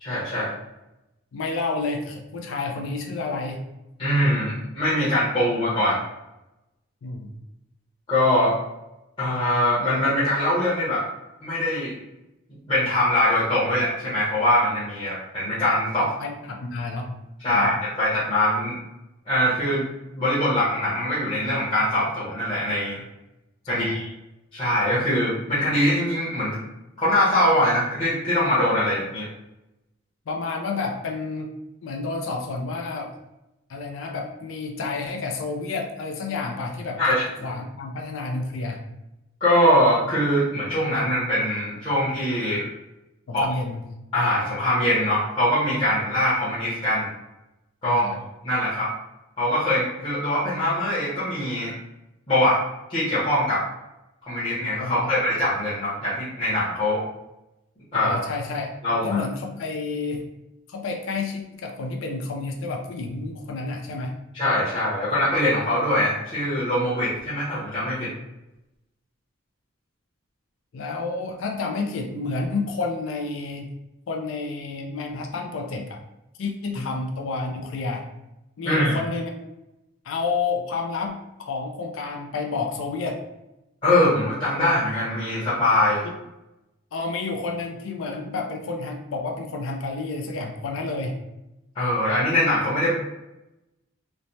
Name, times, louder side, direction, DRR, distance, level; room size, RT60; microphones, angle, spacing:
voice 1, 0.0-0.5 4.0-6.0 8.1-8.5 9.2-11.0 11.4-11.9 12.7-16.1 17.4-18.8 19.3-19.9 20.1-23.0 23.7-24.1 24.5-26.6 27.0-29.3 37.0-37.3 39.4-42.7 43.3-43.4 44.1-47.1 47.8-48.1 48.4-48.9 49.4-51.8 52.3-52.6 52.9-53.6 54.3-57.0 57.9-58.2 58.8-59.2 64.3-68.1 78.7-78.9 83.8-86.1 91.7-93.0, left 1 dB, 25° left, -11 dB, 0.8 m, -22 dB
voice 2, 1.3-3.6 4.0-4.1 7.0-7.3 16.0-17.1 17.4-17.7 23.7-24.0 30.3-31.5 31.8-33.1 33.7-38.8 43.3-43.8 47.8-48.2 54.8-55.1 58.0-58.7 59.0-60.3 60.7-64.1 70.7-73.7 74.1-76.0 76.4-78.1 78.6-79.3 80.0-83.2 86.0-86.1 86.9-91.2, left 3 dB, 65° left, 2 dB, 0.4 m, -30 dB
3.1 x 2.1 x 2.6 m, 0.94 s
head